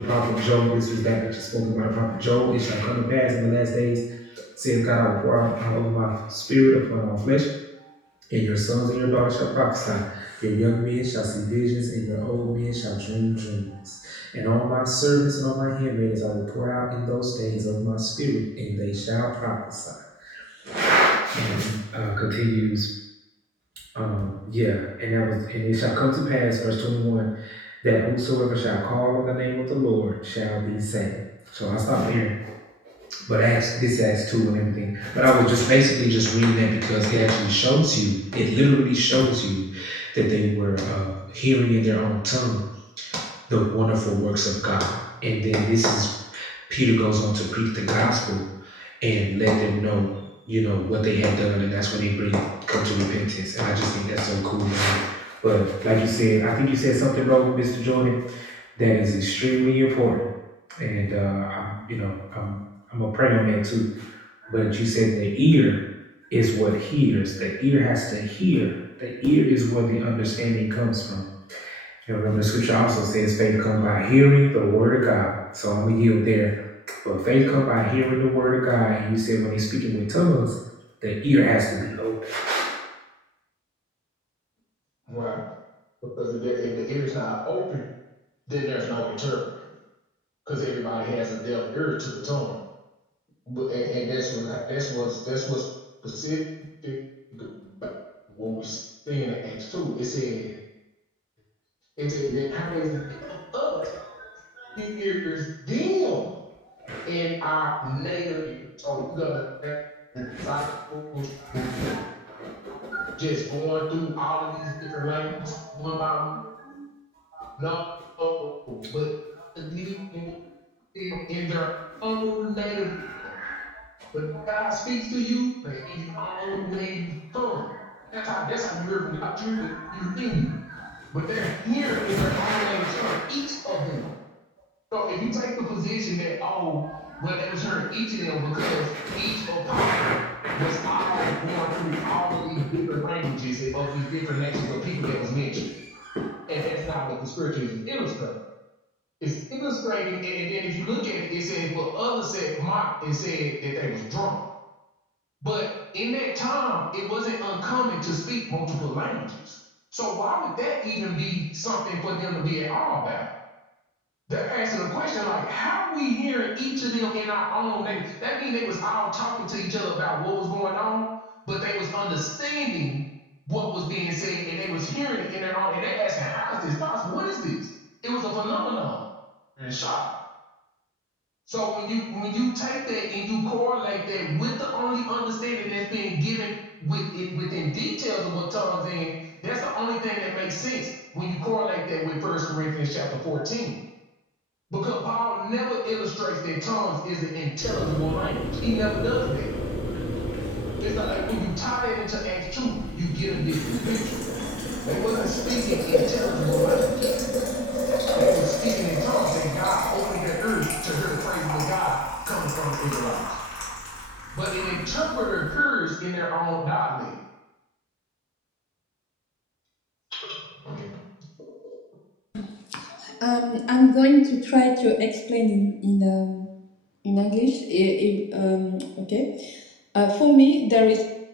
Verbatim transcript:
Prophet Joe, this was that which is spoken by Prophet Joe. It shall come to pass in the last days, saith God, I will pour out all of my spirit upon all flesh, and your sons and your daughters shall prophesy. Your young men shall see visions, and your old men shall dream dreams. And on my servants and on my handmaidens I will pour out in those days of my spirit, and they shall prophesy. And uh, continues, um, yeah, and that was, and it shall come to pass, verse twenty-one, that whosoever shall call on the name of the Lord shall be saved. So I'll stop here. But Acts, this Acts two and everything. But I was just basically just reading that because it actually shows you, it literally shows you that they were uh, hearing in their own tongue the wonderful works of God. And then this is, Peter goes on to preach the gospel and let them know, you know, what they had done, and that's when they bring come to repentance. And I just think that's so cool, man. But like you said, I think you said something, bro, Mister Jordan, that is extremely important. And, uh, I, you know, I'm, I'm going to pray on that too. But you said the ear is what hears. The ear has to hear. The ear is where the understanding comes from. You know, remember the scripture also says faith comes by hearing the word of God. So I'm going to yield there. But faith comes by hearing the word of God. And you said when he's speaking with tongues, the ear has to be open. Right. Because if the, if the ear is not open, then there's no interpreter. Because everybody has a deaf ear to the tongue. But, and, and that's what that's what's that's what's specific when we see in Acts two. It said it said that how is us ears dim in our negative. So we're gonna just going through all of these different languages one by one. No, but in, in their own native. But God speaks to you in his own native tongue. That's how that's how you hear from God. You you think, but they're here in their own native tongue, each of them. So if you take the position that oh, well, they was hearing each of them because each of them was all going through all of these different languages of these different nations of people that was mentioned. And that's not what the scripture is illustrating. It's illustrating, and, and then if you look at it, it says, but others said mocked and said that they was drunk. But in that time, it wasn't uncommon to speak multiple languages. So why would that even be something for them to be at all about? They're asking a question like, how are we hearing each of them in our own language? That means they was all talking to each other about what was going on, but they was understanding what was being said, and they was hearing it in their own, and they asking, how is this possible? What is this? It was a phenomenon. And shock. So when you when you take that and you correlate that with the only understanding that's being given with it within details of what tongues in, that's the only thing that makes sense when you correlate that with First Corinthians chapter fourteen. Because Paul never illustrates that tongues is an intelligible language. He never does that. It's like when you tie it into Acts two, you get a different picture. They wasn't speaking intelligible language. They were speaking in tongues, and God opened their ears to hear the praise of God coming from the Israelites. But an interpreter hears in their own dialect. Um, I'm going to try to explain in in, um, in English. If, um, okay, uh, for me there is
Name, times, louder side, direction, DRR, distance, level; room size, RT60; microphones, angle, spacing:
voice 1, 0.0-4.2 4.6-7.5 8.3-19.9 20.2-22.9 23.9-31.2 31.5-32.5 33.3-42.6 43.0-50.1 50.5-60.3 60.8-62.6 62.9-65.8 66.3-76.7 77.0-80.5 81.0-82.7 103.1-103.2 104.2-104.8 106.8-107.0 110.2-110.5 111.4-113.1 113.5-113.6 114.5-115.1 115.4-115.8 116.6-116.8 117.3-117.5 122.9-123.8 126.1-126.5 128.0-128.3 129.5-130.3 130.9-131.5 131.8-133.5 136.9-137.6 138.5-140.2 140.4-142.2 145.9-146.7, equal, 50° right, -5 dB, 0.7 m, -23 dB
voice 2, 85.1-85.4 86.2-87.8 88.5-89.6 90.5-92.6 93.5-95.6 96.0-96.4 96.8-97.0 97.4-97.9 98.4-98.8 99.1-100.6 102.0-103.9 104.8-106.4 107.1-109.8 110.1-110.6 110.9-111.7 112.7-116.4 117.6-117.8 118.2-119.1 119.5-120.2 120.9-121.7 122.0-122.9 124.1-127.7 128.1-130.5 131.1-134.1 134.9-136.8 137.2-138.9 139.2-140.2 140.6-145.5 146.5-148.3 149.2-149.3 149.6-154.4 155.4-155.7 155.9-159.5 159.9-163.3 164.3-171.0 171.5-173.0 173.5-177.6 178.0-179.0 179.6-180.1 181.5-186.5 186.8-189.1 189.4-193.8 194.7-199.5 200.8-204.2 204.9-207.1 208.2-213.4 214.3-217.1 220.6-221.0 221.4-221.8, equal, 20° left, -9 dB, 0.7 m, -28 dB
Boiling, 197.6-215.5, left 1 dB, 90° left, 0.8 m, -28 dB
voice 3, 222.7-226.5 227.0-229.6 229.9-231.0, left 1 dB, 60° left, 3 dB, 0.3 m, -20 dB
2.2 x 2.1 x 2.7 m, 0.97 s
head